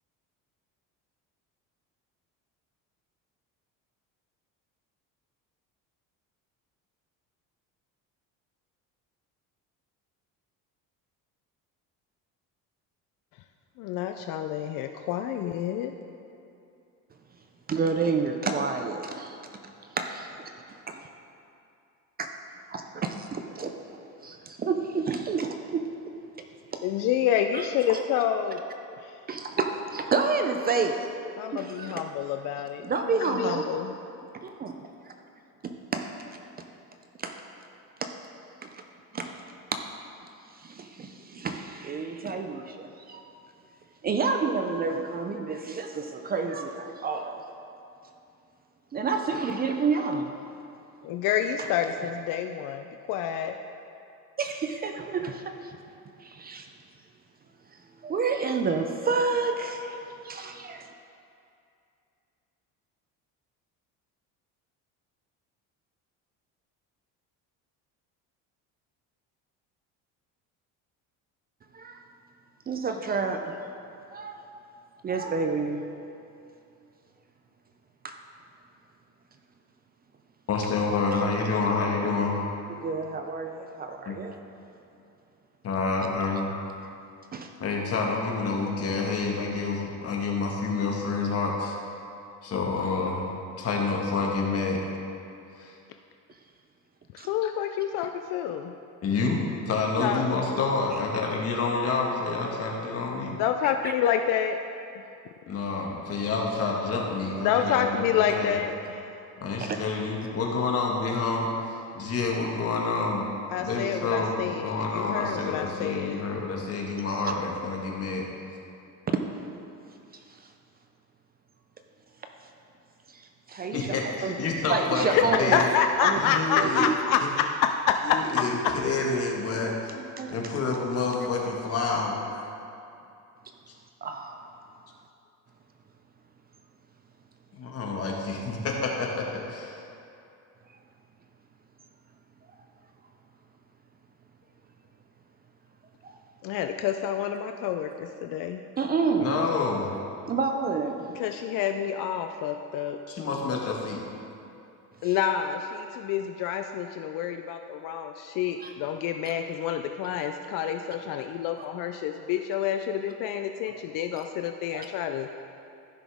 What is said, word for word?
Not y'all in here quiet. Girl, they in here quiet. G A, you should have told. Go ahead and say it. I'm gonna be humble about it. Don't be humble. Hey, Taisha. And y'all be having the nerve to call me this. This is some crazy like, oh. And I simply get it from y'all. Girl, you started since day one. Be quiet. Where in the fuck? What's up, Trout? Yes, baby. What's the word? How you doing? How you doing? Good. How are you? How are you? Uh, hey, Tyler, you know, weekend. Hey, I give, I give my female friends hearts. So, uh, tighten up before I get mad. Who the fuck you talking to? You? Cause I know no. you gonna start. I gotta get on y'all before y'all try to get on me. Don't talk to me like that. No, cause y'all try to jump me. Don't talk to me like that. I ain't scared of you. What going on, big home? Yeah, what going on? I said what I said. What's going on? I said what I said. You heard what I said. Get my heart back before I get mad. Taisha. You stop playing. And put up a motherfucking flower. I don't like it. I had to cuss out one of my coworkers today. Mm-mm. No. About what? Because she had me all fucked up. She must mess her feet. Nah, she too busy dry snitching and worried about the wrong shit. Don't get mad because one of the clients caught themselves trying to elope on her shit. Bitch, your ass should have been paying attention. Then gonna sit up there and try to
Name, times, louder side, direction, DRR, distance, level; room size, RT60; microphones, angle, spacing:
voice 1, 13.8-15.9 26.8-28.6 29.0-29.2 31.4-33.9 51.0-53.6 97.1-98.7 100.0-100.3 103.3-104.6 107.4-109.0 113.5-116.3 125.0-127.2 127.6-127.9 146.4-148.6 151.2-153.0 155.0-165.3, left 9 dB, 65° left, 6 dB, 0.5 m, -28 dB
voice 2, 17.7-19.4 19.9-20.2 22.2-22.3 22.7-23.7 24.2-25.8 27.5-28.0 29.3-31.1 31.5-32.0 32.8-33.6 34.6-34.7 35.6-36.1 37.2-37.3 38.0-38.1 38.6-38.7 39.1-39.3 39.7-39.8 40.5-43.2 44.0-47.4 48.9-50.3 54.4-55.8 56.2-56.7 58.0-60.0 60.2-60.9 71.7-72.0 72.7-73.5 74.1-74.4 75.0-75.8 78.0-78.2 82.7-84.4 87.3-87.5 97.2-97.3 103.6-103.9 109.6-109.8 117.1-117.3 119.1-119.2 120.1-120.4 123.1-124.4 124.7-125.6 126.0-126.2 126.6-126.9 129.6-129.7 130.2-130.5 134.0-134.5 146.0-146.1 148.8-149.4 150.3-151.1 155.0-155.2 158.6-158.7 159.2-159.3 161.6-161.7 164.7-164.9, right 4 dB, 25° right, 5 dB, 0.5 m, -29 dB
voice 3, 80.5-82.4 84.0-84.1 85.6-86.5 87.6-91.7 92.4-94.8 95.6-95.8 99.0-103.3 105.5-108.5 109.4-113.3 113.6-118.2 123.7-125.7 126.1-126.8 128.0-129.9 130.3-132.5 137.6-139.8 149.2-149.9 153.1-154.0, left 4 dB, 45° left, -1 dB, 1.6 m, -28 dB
14.5 x 6.1 x 3.6 m, 2.6 s
cardioid pair, 125°, 35 cm